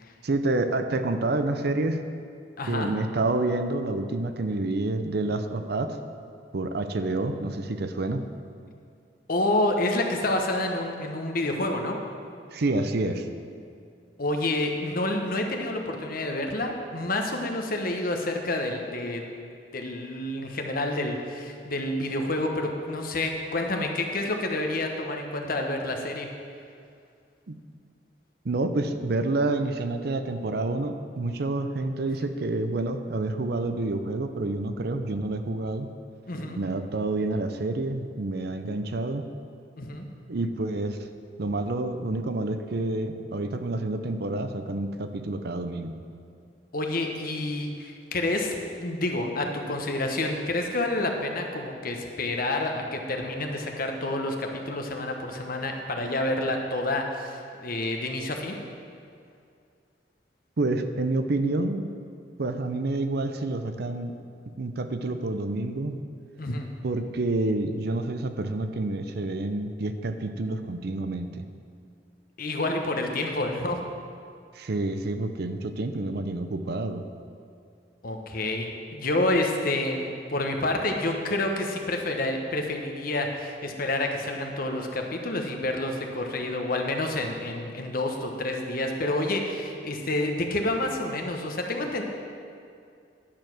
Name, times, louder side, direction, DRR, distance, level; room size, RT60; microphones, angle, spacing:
voice 1, 0.2-2.0 2.7-6.0 6.5-8.3 12.5-13.3 27.5-27.6 28.4-35.9 36.6-39.3 40.3-41.1 41.4-45.9 60.6-61.9 62.4-64.2 64.6-66.0 66.8-71.5 74.5-77.0, right 2 dB, 60° right, 8 dB, 0.6 m, -28 dB
voice 2, 2.6-2.9 9.3-12.0 14.2-19.3 19.7-26.3 36.3-36.6 39.8-40.0 46.7-58.6 66.4-66.7 72.4-73.8 78.0-92.0, left 2 dB, 55° left, 3 dB, 1.1 m, -28 dB
10.5 x 7.0 x 6.1 m, 2.3 s
head